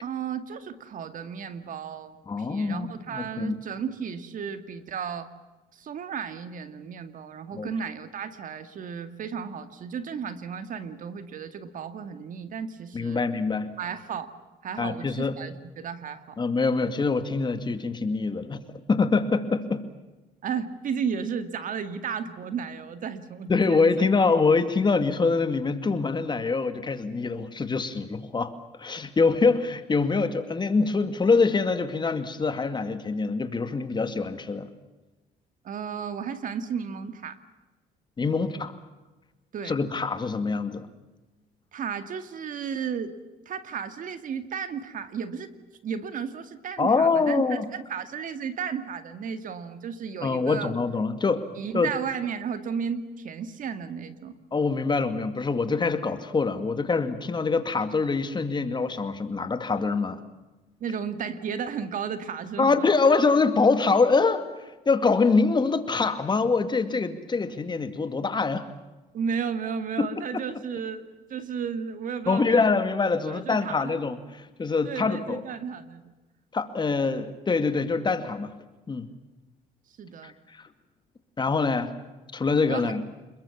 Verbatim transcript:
嗯，就是烤的面包皮，然后哦它，OK，整体是比较松软一点的面包，然后跟奶 OK，油搭起来是非常好吃。就正常情况下，你都会觉得这个包会很腻，但其明白实明白。还好，还好，啊，我吃起来其实，是觉得还呃，好。没有没有，其实我听着就已经挺腻的了。哎，毕竟也是夹了一大坨奶油在中对，我间，一听到我一听到你说的那里面注满了奶油，我就开始腻了。我说句实话，有没有有没有就呃那你除除了这些呢？就平常你吃的还有哪些甜点呢？就比如说你比较喜欢吃的呃，我还喜欢吃柠檬塔，柠檬塔，这个对。塔是什么样子？塔就是它塔是类似于蛋挞，也不是也不能说是蛋挞吧，但是它这个哦，塔是类似于蛋挞的那种，就是有一嗯，我懂了，个我懂了，就皮在就外面，然后中间填馅的那种。哦，我明白了，我明白了，不是，我最开始搞错了，我最开始听到这个塔字儿的一瞬间，你知道我想到什么哪个塔字儿吗？那种带叠的很高的塔是啊，吗？对啊，我想的是宝塔，我嗯，要搞个柠檬的塔吗？我这这个这个甜点得多多大呀？没有没有没有，它就是就是我也不知我明白了，道为什么，明白了，只是主要是蛋挞那塔，种，就是对，它的类似于蛋挞那种。它呃，对对对，就是蛋挞嘛，嗯，是的，然后呢，除了这个呢，主要它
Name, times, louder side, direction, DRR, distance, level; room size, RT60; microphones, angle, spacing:
voice 1, 0.0-5.3 5.7-13.2 13.8-14.3 14.6-16.4 20.4-23.9 35.6-37.4 39.5-39.8 41.7-43.1 43.5-45.5 45.8-50.7 51.6-54.4 60.8-62.9 69.1-72.7 73.2-74.0 74.8-76.1 80.0-80.4 82.7-82.9, right 7 dB, 50° right, 11 dB, 2.2 m, -34 dB
voice 2, 2.3-3.6 7.5-7.7 12.9-13.7 14.8-15.3 16.4-18.6 18.9-19.9 23.5-28.5 28.8-34.7 38.2-38.7 39.6-40.9 46.8-47.7 50.2-51.4 51.7-51.9 54.5-60.2 62.6-68.7 70.0-70.1 72.3-75.4 76.5-78.5 78.9-79.1 80.2-80.6 81.4-81.9 82.3-83.0, left 4 dB, 25° left, 10 dB, 2.2 m, -24 dB
28.0 x 21.5 x 7.2 m, 1.1 s
cardioid pair, 110°, 17 cm